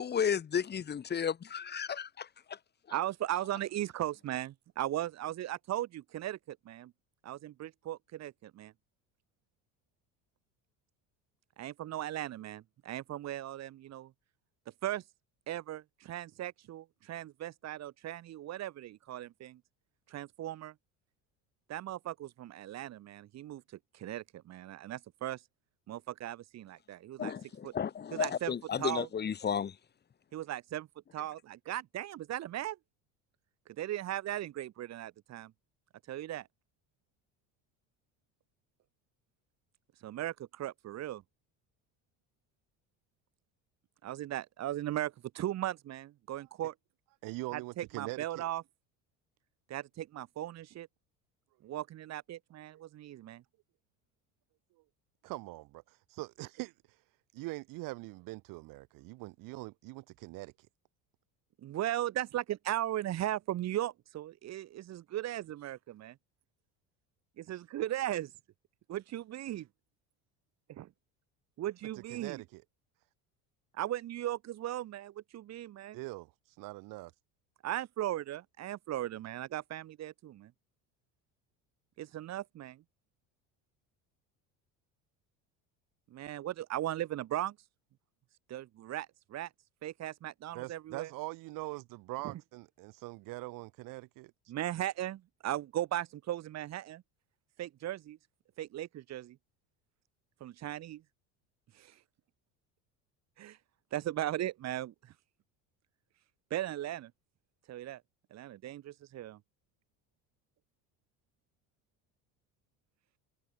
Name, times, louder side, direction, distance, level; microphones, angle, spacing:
voice 1, 0.0-2.6 27.2-29.7, left 7 dB, 30° left, 3.0 m, -33 dB
voice 2, 2.9-6.9 7.2-8.7 11.6-14.1 14.8-15.0 15.5-19.6 20.1-20.7 21.7-23.6 23.9-25.4 25.9-27.3 27.6-27.7 28.1-29.1 30.3-30.9 31.1-32.8 33.7-35.5 36.1-36.5 40.0-41.2 44.0-46.7 47.5-48.6 49.7-50.9 51.6-53.4 61.6-66.2 67.4-68.3 68.9-69.7 70.7-70.9 71.6-72.4 73.7-76.0 77.6-80.5 82.0-82.8 86.1-87.6 88.5-89.5 89.8-91.1 92.2-92.4 94.5-97.0 97.6-98.2 98.6-99.4 100.4-101.0 101.7-102.0 103.4-103.6 103.9-105.1 106.5-107.1 107.7-108.0 108.3-109.4, right 13 dB, 50° right, 3.6 m, -37 dB
voice 3, 47.2-48.4 55.2-56.7 57.3-60.5 72.1-72.6 75.9-76.3 76.6-77.1 90.5-94.3, right 21 dB, 70° right, 5.7 m, -43 dB
cardioid pair, 130°, 34 cm